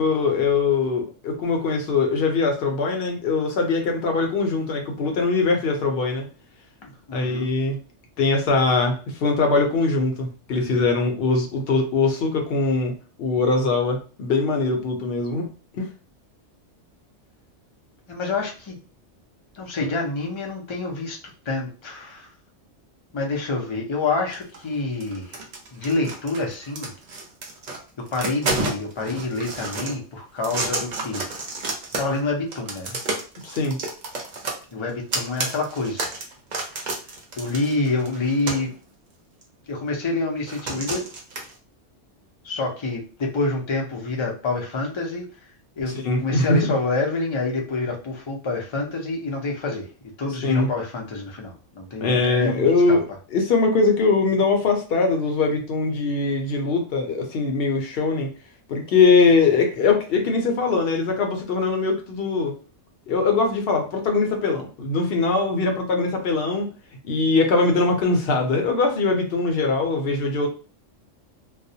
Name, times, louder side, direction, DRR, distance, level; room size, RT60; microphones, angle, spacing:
voice 1, 0.0-6.3 7.1-7.8 8.2-15.5 15.7-15.9 33.4-33.8 46.0-46.7 50.4-50.7 52.0-53.0 53.3-58.3 58.7-62.5 63.1-66.7 67.0-70.5, left 4 dB, 60° left, 3 dB, 0.7 m, -21 dB
voice 2, 6.8-7.5 10.5-10.6 18.1-18.8 19.6-21.2 21.5-22.3 23.1-25.4 25.7-26.9 28.1-31.3 32.0-33.0 34.7-36.2 37.4-38.7 39.7-41.0 42.4-45.3 45.8-49.9 50.2-52.6 52.9-53.0, left 3 dB, 40° left, 0 dB, 0.4 m, -27 dB
sound 1, 24.3-24.7 25.0-27.8 28.0-29.9 30.4-32.2 32.5-38.7 39.4-39.5 40.5-41.5, right 3 dB, 50° right, 0.5 m, -30 dB
2.3 x 2.0 x 2.6 m, 0.36 s
omnidirectional pair, 1.3 m